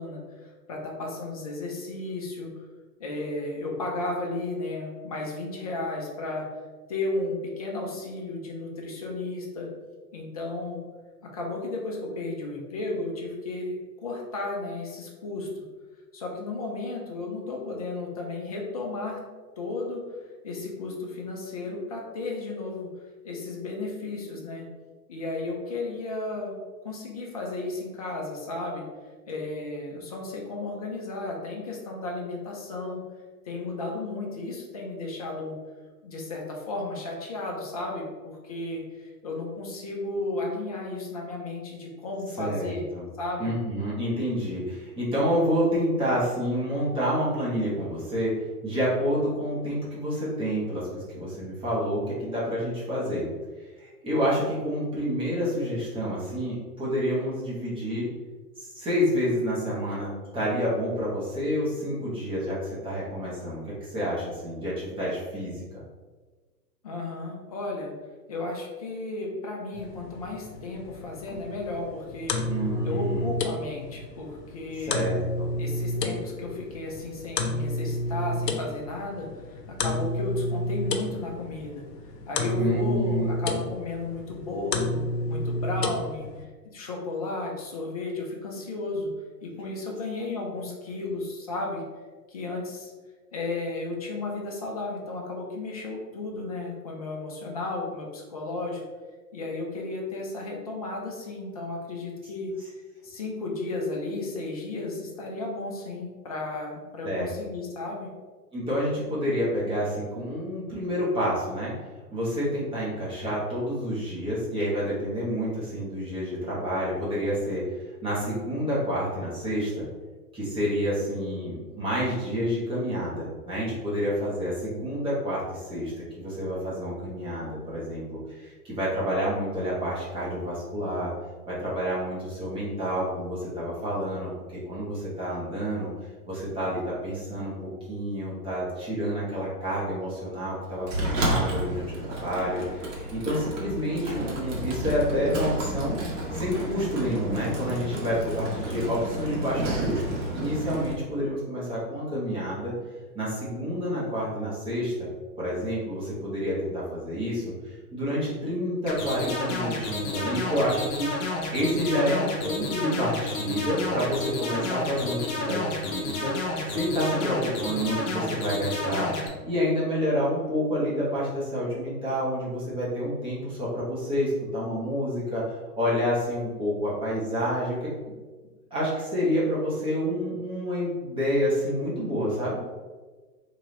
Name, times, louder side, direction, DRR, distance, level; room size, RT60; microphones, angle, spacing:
voice 1, 0.0-2.5 3.0-6.5 6.9-9.7 10.1-10.8 11.2-15.6 16.1-19.2 19.6-20.0 20.4-22.9 23.2-24.7 25.1-26.6 26.8-28.8 29.3-33.0 33.4-35.5 36.0-42.8 43.2-43.5 66.8-67.9 68.3-72.4 72.8-75.0 75.6-81.9 82.3-89.1 89.4-91.8 92.3-92.9 93.3-98.8 99.3-108.1 167.1-167.7, left 2 dB, 25° left, -1 dB, 0.4 m, -34 dB
voice 2, 42.4-43.1 43.4-48.3 48.6-53.2 53.8-58.1 58.6-65.8 72.5-73.3 74.8-75.5 82.5-83.5 107.0-107.3 108.5-111.7 112.1-119.9 120.3-131.1 131.5-135.9 136.3-146.0 146.3-150.0 150.3-152.7 153.1-155.1 155.4-166.3 166.7-169.1 169.4-175.4 175.8-177.9 178.7-182.6, equal, 10° right, -8 dB, 0.8 m, -29 dB
sound 1, 69.7-86.4, left 2 dB, 75° left, 0.7 m, -31 dB
Sliding door, 140.9-150.9, right 1 dB, 50° right, 1.2 m, -31 dB
sound 2, 158.9-169.3, left 2 dB, 40° left, 0.9 m, -30 dB
3.1 x 2.9 x 3.7 m, 1.3 s
hypercardioid pair, 130°, 50 cm